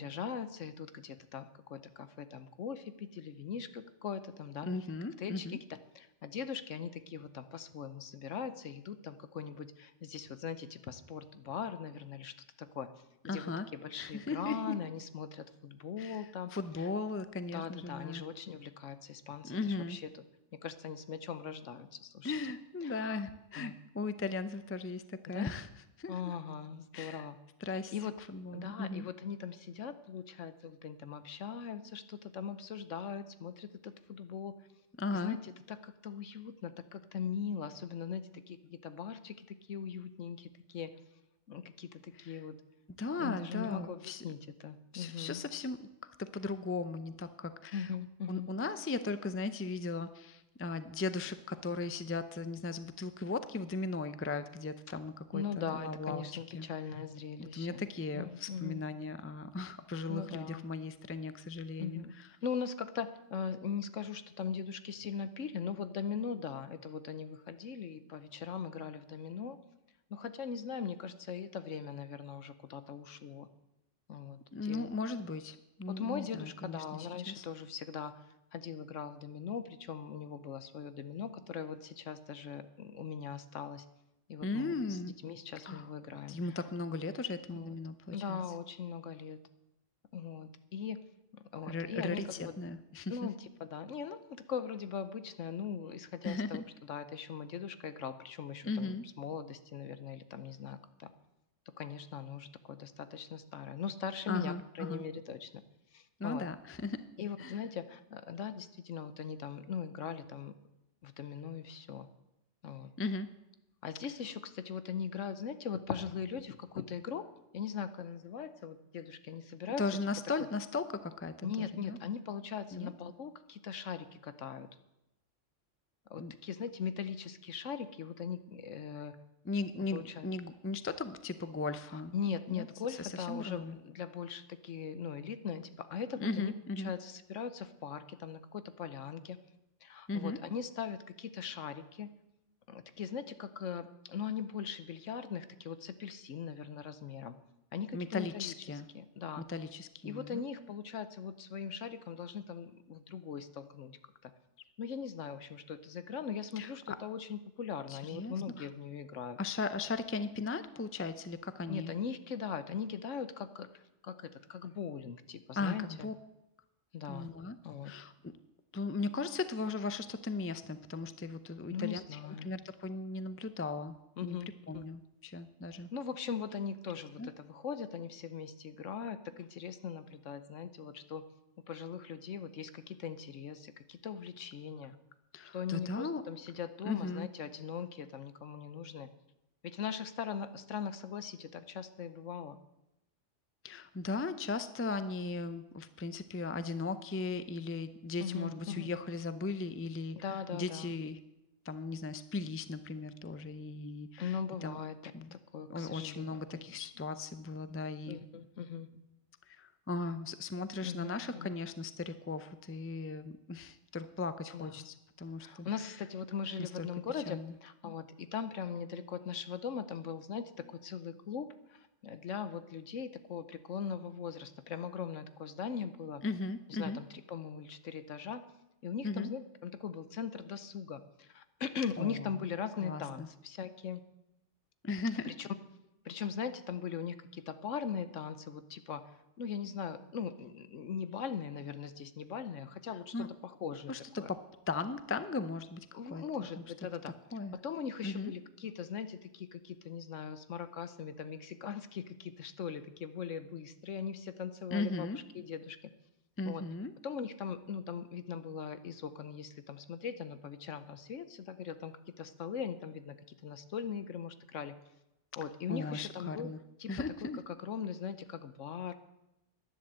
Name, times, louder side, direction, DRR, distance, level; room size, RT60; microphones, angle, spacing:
voice 1, 0.0-4.7 5.2-12.9 13.2-16.5 16.8-16.9 17.5-20.2 20.6-22.3 22.8-23.2 23.6-23.7 25.3-25.5 26.1-27.4 27.9-28.1 28.5-34.5 35.1-40.9 41.5-42.6 43.2-45.4 47.7-48.5 55.3-57.8 58.1-58.8 60.1-60.7 61.8-62.1 62.4-69.6 70.1-73.5 74.1-74.9 75.9-78.1 78.5-83.8 84.3-86.3 87.5-87.7 88.1-89.4 90.1-91.0 91.3-92.6 93.1-96.6 96.9-101.1 101.8-105.6 105.9-106.5 107.2-110.5 111.0-112.1 112.6-112.9 113.8-117.2 117.5-119.8 121.4-124.7 126.1-129.2 129.9-130.3 131.9-139.4 139.8-142.1 142.7-147.4 147.7-148.5 148.9-149.4 150.0-153.9 154.2-154.3 154.8-159.4 161.7-166.1 166.9-167.3 167.6-167.9 171.7-172.5 174.2-174.9 175.9-181.2 181.7-185.0 185.5-189.1 189.6-192.6 198.2-198.9 200.2-200.9 204.2-206.9 208.1-208.9 210.8-211.5 214.5-214.9 215.4-226.2 226.7-228.4 228.8-234.0 235.2-235.5 236.0-244.3 245.9-247.1 247.6-255.9 256.5-256.6 257.0-264.7 265.4-266.5 266.8-266.9 267.5-268.9, left 7 dB, 80° left, 12 dB, 1.2 m, -40 dB
voice 2, 4.7-5.6 13.3-13.7 14.0-14.7 16.0-16.2 16.5-18.2 19.4-20.0 22.2-25.7 26.0-26.3 26.9-27.3 27.6-27.9 28.3-29.1 35.0-35.4 42.2-42.4 43.0-44.2 44.9-45.9 46.2-47.9 48.3-56.3 56.5-56.7 57.4-62.3 74.5-77.4 84.4-85.1 85.7-85.9 86.3-88.4 91.7-93.2 96.2-96.6 98.6-99.0 104.3-105.0 106.2-107.0 107.4-107.6 113.0-113.3 119.8-122.0 122.7-122.9 126.2-126.3 129.4-132.1 132.5-132.7 133.0-133.8 136.2-136.9 140.1-140.4 147.9-148.8 149.4-150.4 156.6-156.9 157.9-158.7 159.4-161.9 165.6-166.1 167.1-167.6 167.8-168.3 168.7-173.9 174.2-174.4 174.7-175.9 177.2-177.3 185.3-186.2 186.8-187.3 193.6-200.2 200.5-201.2 201.7-204.8 205.1-205.3 205.7-208.2 209.5-215.7 216.6-216.9 217.3-217.5 226.2-227.0 229.0-229.3 232.0-232.3 232.8-233.3 234.8-235.3 243.1-243.3 243.9-244.4 244.7-246.2 247.3-247.6 248.0-248.3 254.7-255.2 256.4-256.9 265.7-266.6 266.9-267.4, left 3 dB, 20° left, 12 dB, 0.3 m, -37 dB
11.0 x 10.5 x 7.6 m, 0.90 s
omnidirectional pair, 1.3 m